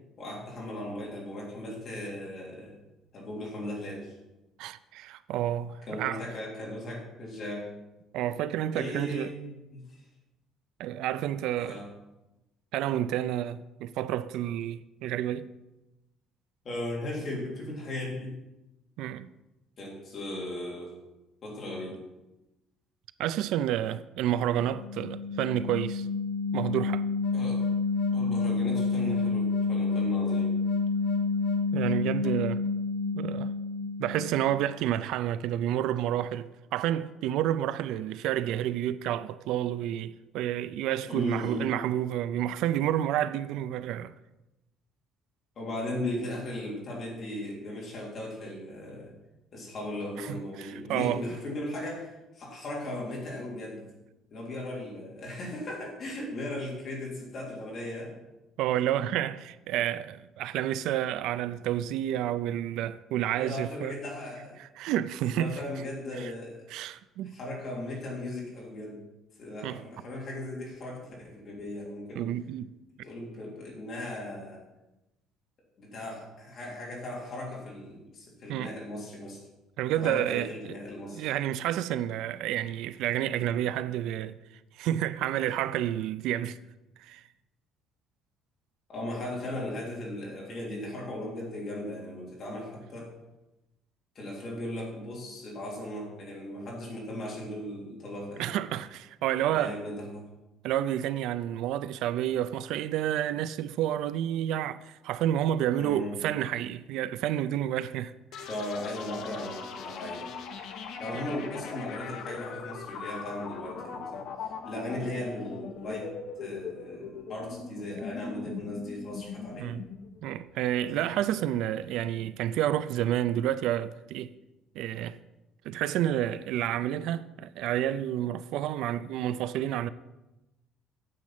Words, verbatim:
وقعدت أحمل على موبايل ألبومات، حملت آه، ألبوم لحمادة هلال. اه كان ع- نسخة كان نسخة كرنج أوي. اه فاكر انت كرنج؟ في عارف انت آه انا مونتانا والفترة بت- الغريبة دي. آه، الناس كانت بتشوف الحاجات دي. مم. كانت آه، فترة غريبة. حاسس ان المهرجانات فن كويس مهدور حقه. آه، المهرجانات فن حلو فعلا، فن عظيم. يعني بجد آه، بحس ان هو بيحكي ملحمة كده، بيمر بمراحل، عارفين بيمر بمراحل الشعر الجاهلي، بيبكي على الأطلال وي- ويشكو المحبوب أمم. المحبوبة، بي- حرفيا بيمر بمراحل دي بدون مبالغة. وبعدين بي في آخر البتاع بيدي بيعمل شاوت أوت لل لأصحابه اللي هم الموجودين، بي بي- اه عارفين بيعمل حاجة، ح- حركة ميتة قوي بجد. إن هو بيقرا ال بيقرا الكريدتس بتاعت الأغنية. اه اللي هو آه، أحلى مسا على التوزيع وال... أيوة والعازف. عارفين بجد ح- لا فعلا بجد، حركة ميتا ميوزك أوي بجد. حرفيا حاجة زي دي حركة تجريبية، يعني ممكن تقول ب... ب... إنها بتاع ح- حاجة فيها حركة في ال... في الغناء المصري مثلا، أنا بجد حركة للغناء المصري. يعني مش حاسس ان يعني في الاغاني الاجنبيه حد بي- عمل الحركه اللي دي قبل. اه ما حد فعلا حتة الأغنية دي دي حركة والله بجد جامدة، يعني لما بتتعمل حتى في الأفلام بيقول لك بص العظمة، لكن ما حدش مهتم عشان دول طبقة فقيرة. هو اللي فهي هو بجد حركة. اللي هو بيغني عن مناطق شعبيه في مصر، ايه ده الناس الفقراء دي يع- عارفين ان هم بيعملوا أمم. فن حقيقي، فن بدون مبالغه. فعلا أيوة ده فعلا ده حقيقي. يعني هم اصلا الاغاني كانت حاجه الوحيده في مصر اللي ليها طعم دلوقتي، يعني مثلا الاغاني اللي هي اللايت هارتس دي زي اغاني عمرو دياب والناس دي خلاص راحت عليها. مم. مم. آه، لا حاسس ان يعني كان فيها روح زمان، دلوقتي بقت ايه، آه، بتحس ان اللي عاملينها عيال مرفهه مع منفصلين عن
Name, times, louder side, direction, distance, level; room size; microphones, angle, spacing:
voice 1, 0.2-2.8 3.1-4.1 5.8-7.7 8.1-8.3 8.7-9.8 11.6-11.9 16.6-18.3 19.8-21.0 21.4-22.0 27.3-27.6 28.1-30.6 41.1-41.7 45.5-49.1 49.5-53.8 54.3-58.2 59.0-59.1 63.3-64.6 65.3-66.7 67.2-69.0 69.4-72.3 73.0-74.6 75.8-79.4 79.9-81.3 88.9-93.1 94.1-98.6 99.5-100.3 105.8-106.1 108.5-110.3 111.0-116.1 116.4-119.7 120.9-121.0, left 1 dB, 30° left, 3.3 m, -37 dB
voice 2, 4.6-6.2 8.1-9.3 10.8-11.8 12.7-15.5 19.0-19.3 23.2-26.1 26.5-27.1 31.7-32.6 33.1-33.5 34.0-44.1 50.2-51.2 58.6-64.0 64.6-65.6 66.2-66.3 66.7-67.3 69.6-69.8 72.2-72.7 78.5-78.7 79.8-80.5 81.1-84.4 84.7-86.6 87.0-87.2 98.4-99.8 100.6-108.5 119.6-119.8 120.2-124.3 124.8-125.2 125.6-129.9, right 12 dB, 65° right, 0.4 m, -30 dB
sound 1, 24.5-34.7, left 4 dB, 90° left, 1.2 m, -29 dB
sound 2, 108.3-121.9, left 6 dB, 55° left, 1.0 m, -40 dB
9.3 x 7.4 x 5.8 m
cardioid pair, 170°, 0 cm